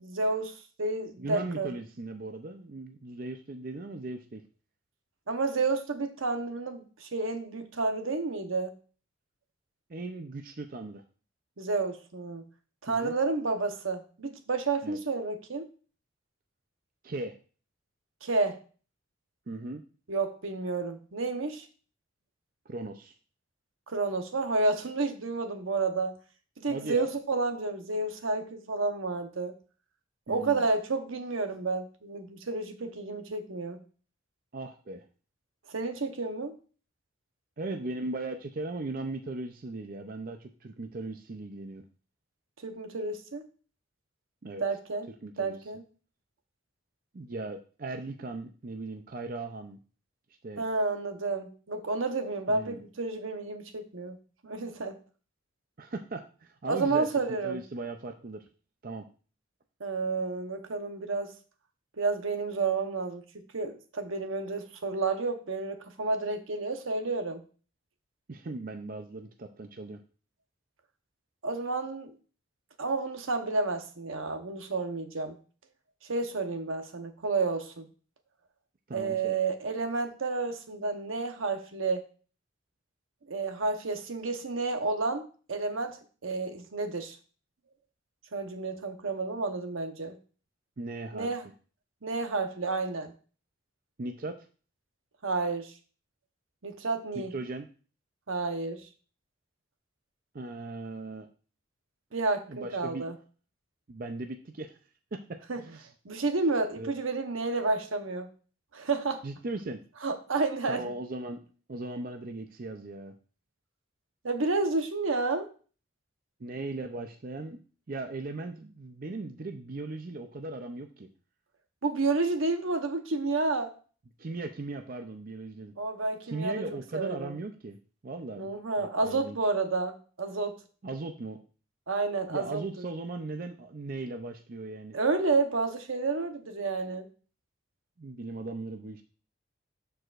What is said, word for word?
Zeus değil Yunan Dekra. mitolojisinde bu arada. Zeus de- dedin ama Zeus değil. Ama Zeus da bir tanrının şey en büyük tanrı değil miydi? En güçlü tanrı. Zeus mu? Hı hı. Tanrıların babası. Bir baş harfini Evet. söyle bakayım. K. K. Hı hı. Yok bilmiyorum. Neymiş? Kronos. Kronos var. Hayatımda hiç duymadım bu arada. Bir tek Hadi ya. Zeus'u falan biliyorum. Zeus, Herkül falan vardı. O Hı. kadar çok bilmiyorum ben. Mitoloji pek ilgimi çekmiyor. Ah be. Seni çekiyor mu? Evet benim bayağı çeker ama Yunan mitolojisi değil ya. Ben daha çok Türk mitolojisiyle ilgileniyorum. Türk mitolojisi Evet. derken Türk mitolojisi. derken. Ya Erlikan, ne bileyim Kayrahan, Ha işte anladım. Yok onları da bilmiyorum. Ben pek hmm. mitoloji benim ilgimi çekmiyor. O yüzden. O Ama zaman güzel Türk soruyorum. mitolojisi bayağı farklıdır. Tamam. Ee, bakalım biraz biraz beynimi zorlamam lazım. Çünkü tabii benim önümde sorular yok. Benim öyle kafama direkt geliyor söylüyorum. Ben bazılarını kitaptan çalıyorum. O zaman ama bunu sen bilemezsin ya. Bunu sormayacağım. Şey sorayım ben sana. Kolay olsun. Ee, Tamam sor. elementler arasında N harfli e, harfi ya simgesi N olan element e, nedir? Şu an cümleyi tam kuramadım ama anladım bence. N N harfi. N harfli aynen. Nitrat. Hayır. Nitrat ni. Nitrojen. Hayır. Ee, Bir hakkın başka bir kaldı. bende bitti ki. Bir şey değil mi? Ee, İpucu vereyim neyle başlamıyor? ciddi misin? Tamam Aynen. o zaman o zaman bana direkt eksi yaz ya. Ya biraz düşün ya. N ile başlayan ya element benim direkt biyolojiyle o kadar aram yok ki. Bu biyoloji değil bu arada bu kimya. Kimya kimya pardon biyoloji dedim. Ama ben Kimya kimyada ile çok o kadar aram severim. yok ki. Valla Oha. yok ya Azot bu benim. arada. Azot. Azot mu? Aynen Ya azotsa o azottur. zaman neden N ile başlıyor yani? Öyle bazı şeyler öyledir yani. Bilim adamları bu iş.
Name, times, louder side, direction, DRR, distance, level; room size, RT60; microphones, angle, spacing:
voice 1, 0.0-1.7 5.3-8.7 11.6-12.4 12.8-15.7 18.2-18.6 20.1-21.7 23.9-26.1 26.6-29.5 30.3-33.8 35.7-36.5 42.6-43.4 44.6-45.1 45.4-45.8 50.6-54.2 54.4-55.0 56.7-57.6 59.8-61.3 62.0-67.4 71.4-72.1 72.8-75.4 76.1-77.9 78.9-82.0 83.3-85.2 85.5-86.0 86.2-87.2 88.3-90.2 91.1-91.5 92.0-93.1 95.2-95.7 96.6-97.3 98.3-98.9 102.1-103.1 105.5-105.6 106.0-108.3 108.7-109.2 110.0-110.9 114.2-115.5 121.8-123.7 125.8-126.7 126.9-127.3 128.4-130.6 131.9-132.6 134.9-137.1, right 3 dB, 80° right, 7 dB, 1.0 m, -30 dB
voice 2, 1.2-4.4 9.9-11.0 12.9-13.1 14.8-15.0 17.0-17.3 19.5-19.8 22.7-23.1 26.7-27.1 30.3-30.6 34.5-35.0 37.6-41.8 44.4-44.6 45.2-45.6 47.1-49.8 50.4-50.6 52.5-52.8 55.8-58.5 58.8-59.1 68.3-70.0 78.9-79.3 90.8-91.3 94.0-94.5 97.1-97.7 100.3-101.3 102.5-103.0 103.9-104.8 105.1-105.9 106.8-106.9 109.2-109.8 110.7-111.4 111.7-113.1 116.4-117.6 117.9-121.1 124.2-125.7 126.2-127.8 128.0-128.5 128.8-129.4 130.8-131.4 132.3-135.0 138.0-139.0, right 2 dB, 45° right, 6 dB, 0.5 m, -38 dB
14.0 x 4.8 x 2.5 m, 0.38 s
head